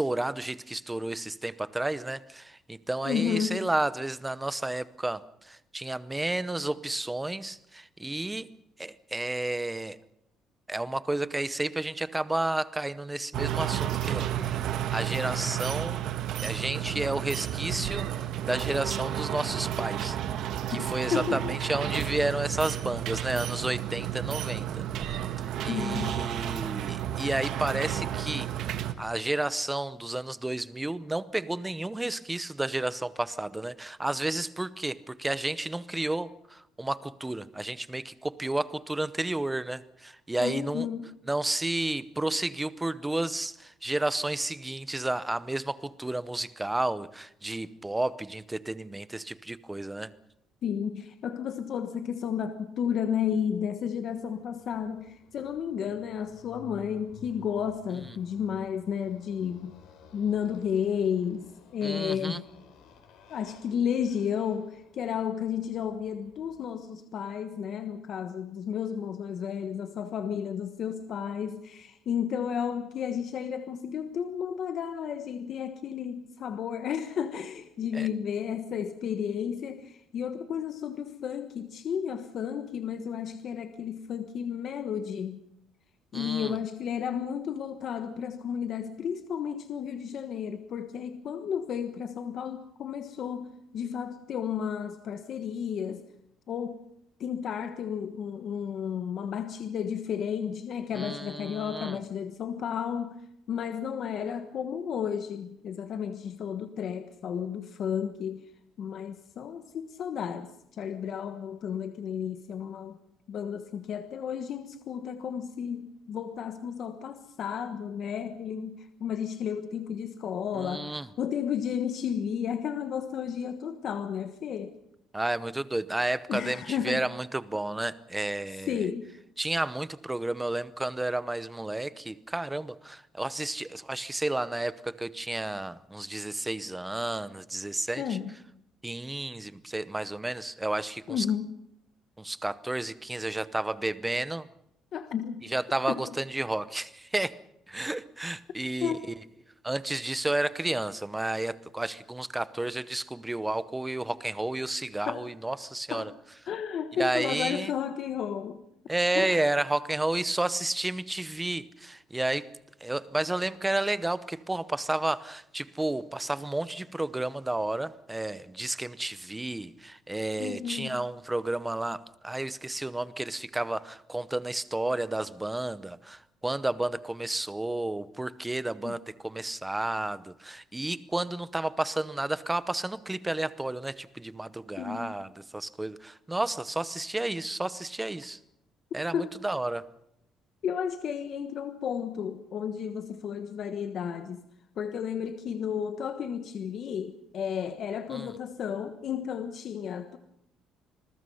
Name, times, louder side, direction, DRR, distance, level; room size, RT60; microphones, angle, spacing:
voice 1, 0.0-8.5 8.8-10.0 10.7-14.6 14.9-16.0 16.4-20.2 20.7-25.2 25.6-40.9 41.3-50.2 61.8-62.4 77.9-78.1 86.1-86.6 100.9-102.0 120.5-121.1 125.1-128.8 129.4-138.2 138.8-141.3 142.2-144.5 145.4-147.4 147.7-149.0 149.6-156.1 157.0-157.7 158.9-162.5 162.8-188.4 188.9-189.9 198.1-198.4, right 2 dB, 5° right, 16 dB, 0.7 m, -31 dB
voice 2, 3.0-3.7 21.1-21.5 22.6-22.7 25.7-26.2 40.4-41.1 50.6-59.8 60.1-62.4 63.3-85.4 86.1-96.0 96.5-96.8 97.2-103.2 103.5-108.4 108.8-110.5 110.8-113.0 113.3-124.7 126.3-127.0 128.7-129.1 138.0-138.3 141.1-141.5 144.9-145.4 145.9-146.0 148.8-149.0 155.1-155.2 155.9-156.1 156.5-158.6 159.1-159.5 170.4-171.0 178.8-178.9 184.8-185.1 189.1-189.3 190.6-194.4 194.8-200.2, left 8 dB, 40° left, 8 dB, 1.3 m, -32 dB
sound 1, 13.3-28.9, right 11 dB, 55° right, 1.5 m, -32 dB
Motorcycle, 54.1-66.8, left 6 dB, 70° left, 5.0 m, -55 dB
27.0 x 21.0 x 5.6 m, 0.78 s
cardioid pair, 180°, 0 cm